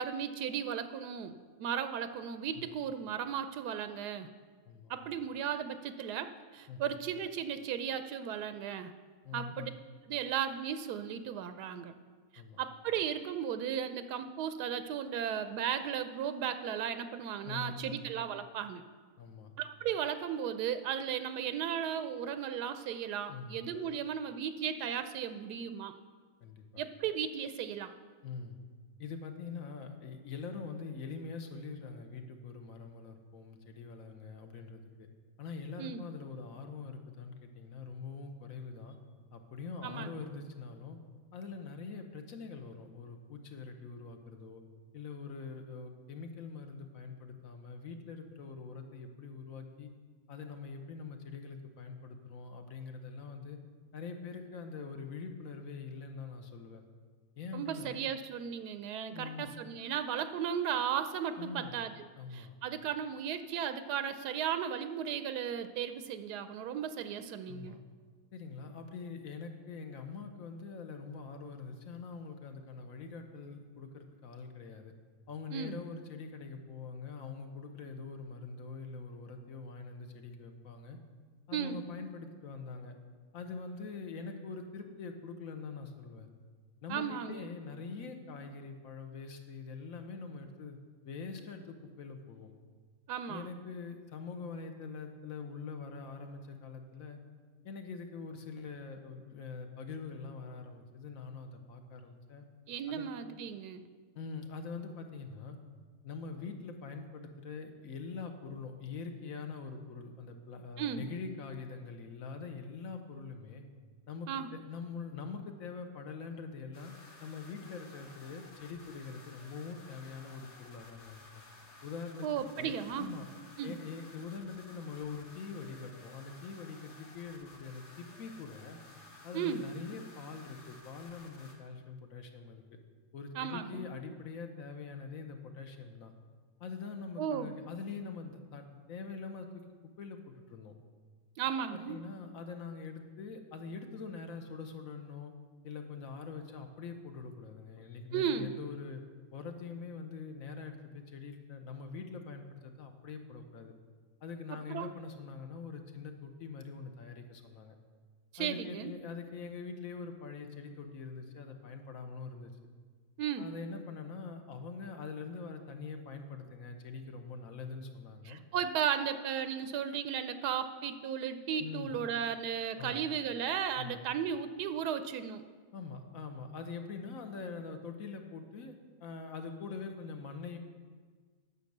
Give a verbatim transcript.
எல்லாருமே செடி வளர்க்கணும், மரம் வளர்க்கணும். வீட்டுக்கு ஒரு மரமாச்சும் வளங்க. ஆமா. அப்படி முடியாத பட்சத்தில, ம். ஒரு சின்ன சின்ன செடியாச்சும் வளங்க. ம். அப்படி வந்து எல்லாருமே சொல்லிட்டு வர்றாங்க. ஆமா. அப்படி இருக்கும்போது, அந்த கம்போஸ்ட் அதாச்சும் இந்த பேக்ல க்ரோ பேக்லலாம் என்ன பண்ணுவாங்கன்னா, ம். ம். செடிகள்லாம் வளர்ப்பாங்க. ஆமா. அப்படி வளர்க்கும்போது, அதில நம்ம என்னென்ன உரங்கள்லாம் செய்யலாம்? ம். எது மூலியமா நம்ம வீட்லயே தயார் செய்ய முடியுமா? கண்டிப்பா. எப்படி வீட்லயே செய்யலாம்? ம். இது பார்த்தீங்கன்னா, எ எல்லாரும் வந்து எளிமையா சொல்லிடுறாங்க. வீட்டுக்கு ஒரு மரம் வளர்ப்போம், செடி வளருங்க அப்படின்றதுக்கு. ஆனா எல்லாருக்கும் ம். அதில ஒரு ஆர்வம் இருக்குதான்னு கேட்டீங்கன்னா, ரொம்பவும் குறைவு தான். அப்படியும் ஆமாங்க. ஆர்வம் இருந்துச்சுனாலும், அதில நெறைய பிரச்சனைகள் வரும். ஒரு பூச்சி விரட்டி உருவாக்குறதோ, இல்ல ஒரு அ கெமிக்கல் மருந்து பயன்படுத்தாம வீட்ல இருக்கிற ஒரு உரத்த எப்படி உருவாக்கி, அத நம்ம எப்படி நம்ம செடிகளுக்கு பயன்படுத்துறோம் அப்படிங்கிறதெல்லாம் வந்து நெறைய பேருக்கு அந்த ஒரு விழிப்புணர்வே இல்லன்னு தான் நான் சொல்லுவேன். ஏன் ரொம்ப அப்படின்னா சரியா சொன்னீங்கங்க. கரெக்ட்டா ம். சொன்னீங்க. ஏன்னா வளர்க்கணுங்கிற ஆசை மட்டும் ம். பத்தாது. ஆமா. அதுக்கான முயற்சி, அதுக்கான சரியான வழிமுறைகள தேர்வு செஞ்சாகணும். ரொம்ப சரியா சொன்னீங்க. ஆமா. சரிங்களா? அப்படி எனக்கு எங்க அம்மாவுக்கு வந்து அதில ரொம்ப ஆர்வம் இருந்துச்சு. ஆனா, அவங்களுக்கு அதுக்கான வழிகாட்டல் குடுக்கறதுக்கு ஆள் கிடையாது. அவங்க நேரா ம். ஒரு செடி கடைக்கு போவாங்க. அவங்க குடுக்குற ஏதோ ஒரு மருந்தோ, இல்ல ஒரு உரத்தையோ வாங்கின்னு வந்து செடிக்கு வைப்பாங்க. அத அவங்க ம். பயன்படுத்திட்டு வந்தாங்க. அது வந்து எனக்கு ஒரு திருப்திய குடுக்கலன்னு தான் நான் சொல்லுவேன். நம்ம ஆமாங்க. வீட்லயே நெறைய காய்கறி, பழம் வேஸ்ட் இது எல்லாமே நம்ம எடுத்து வேஸ்ட்டா எடுத்து குப்பையில போடுவோம். ஆமா. எனக்கு சமூக வலைதளத்துல உள்ள வர ஆரம்பிச்ச காலத்துல, எனக்கு இதுக்கு ஒரு சில அ பகிர்வுகள்லாம் வர ஆரம்பிச்சது. நானும் அத பார்க்க ஆரம்பிச்சேன். எந்த அது மாதிரிங்க? ம். அது வந்து பார்த்தீங்கன்னா, நம்ம வீட்ல பயன்படுத்துற எல்லா பொருளும், இயற்கையான ஒரு பொருள். அந்த பிளா ம். நெகிழி காகிதங்கள் இல்லாத எல்லா பொருளுமே, ஆ. நமக்கு தே நம்ம நமக்கு தேவைப்படலன்றது எல்லாம், நம்ம வீட்ல இருக்கிறது செடி கொடிகளுக்கு ரொம்பவும் தேவையான ஒரு பொருளா தான் நான் இருக்கும். ஓ! உதாரணத்துக்கு அப்படியா? ஆமா. எ ம். எ உதாரணத்துக்கு நம்ம ஒரு டீ வடிகட்டுறோம். அந்த டீ வடிகட்டி கீழ இருக்கக்கூடிய அந்த சிப்பி கூட, அதுல ம். நெறைய பால் இருக்கு. பால்ல நம்ம கால்சியம், பொட்டாசியம் இருக்கு. ஒரு செடிக்கு ஆமாங்க. அடிப்படையா தேவையானதே இந்த பொட்டாசியம் தான். அதுதான் ஓ! நமக்கு அதிலேயே நம்ம த த தேவையில்லாம அத தூக்கி குப்பையில போட்டுட்டு இருந்தோம். அப்ப ஆமாங்க. பார்த்தீங்கன்னா, அத நாங்க எடுத்து அத எடுத்ததும் நேரா சுட சுடன்னோ, இல்ல கொஞ்சம் ஆற வச்சு அப்படியே போட்டுடக்கூடாதுங்க. என்னைக்குமே சரி எந்த ம். ஒரு உரத்தையுமே வந்து நேரா எடுத்துட்டு போய் செடியில நம்ம வீட்ல பயன்படுத்துறத அப்படியே போடக்கூடாது. அதுக்கு நாங்க என்ன அப்புறம்? பண்ண சொன்னாங்கன்னா, ஒரு சின்ன தொட்டி மாரி ஒண்ணு தயாரிக்க சொன்னாங்க. அதுக்கு சரிங்க. அதுக்கு எங்க வீட்லயே ஒரு பழைய செடி தொட்டி இருந்துச்சு. அத பயன்படாமலும் இருந்துச்சு. அத ம். என்ன பண்ணேன்னா, அவங்க அதிலிருந்து வர தண்ணீய பயன்படுத்துங்க. செடிக்கு ரொம்ப நல்லதுன்னு சொன்னாங்க. ஓ! இப்ப அந்த இப்ப நீங்க சொல்றீங்கல்ல, அந்த காப்பி தூளு, டீ ம். தூளோட அந்த ஆமா, கழிவுகள அந்த ஆமா. தண்ணி ஊத்தி ஊற வச்சிடணும். ஆமா, ஆமா. அது எப்படின்னா, அந்த அந்த தொட்டியில போட்டு, அ அது கூடவே கொஞ்சம் மண்ணையும்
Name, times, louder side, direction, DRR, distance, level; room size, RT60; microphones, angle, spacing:
voice 1, 0.0-1.3 1.6-4.3 4.9-8.9 9.3-9.7 10.1-11.9 12.6-18.8 19.6-25.9 26.8-27.9 35.8-36.0 39.8-40.1 57.5-67.8 75.5-75.8 81.5-81.8 86.9-87.5 93.1-93.5 102.7-103.9 110.8-111.1 114.3-114.5 122.2-123.1 123.6-123.8 129.3-129.6 133.3-133.9 137.2-137.6 141.4-142.0 148.1-148.5 154.7-154.9 158.3-158.9 163.2-163.5 168.3-175.4, right 8 dB, 85° right, 10 dB, 1.2 m, -35 dB
voice 2, 9.2-9.8 12.4-12.6 17.4-18.1 19.2-19.5 23.3-23.6 26.4-26.8 28.2-28.6 29.0-35.1 35.4-39.0 39.3-41.0 41.3-44.6 44.9-49.9 50.3-53.6 53.9-56.8 57.4-58.0 59.1-59.5 61.4-61.8 62.2-62.5 67.5-67.8 68.3-74.9 75.3-81.0 81.5-82.9 83.3-86.3 86.8-90.8 91.0-92.5 93.3-97.2 97.6-102.5 102.9-103.1 104.1-105.6 106.0-113.6 114.1-116.9 117.2-121.4 121.8-122.3 122.5-123.3 123.6-128.8 129.2-132.6 133.1-136.1 136.6-138.6 138.9-139.6 140.0-140.7 141.7-145.3 145.6-149.0 149.3-153.7 154.2-157.8 158.4-162.5 163.4-168.4 171.6-171.9 172.8-173.1 173.8-174.1 175.7-178.7 179.0-180.6, left 5 dB, 60° left, 6 dB, 1.3 m, -44 dB
sound 1, 116.7-131.5, left 2 dB, 85° left, 2.0 m, -55 dB
9.7 x 6.3 x 6.6 m, 1.5 s
omnidirectional pair, 1.7 m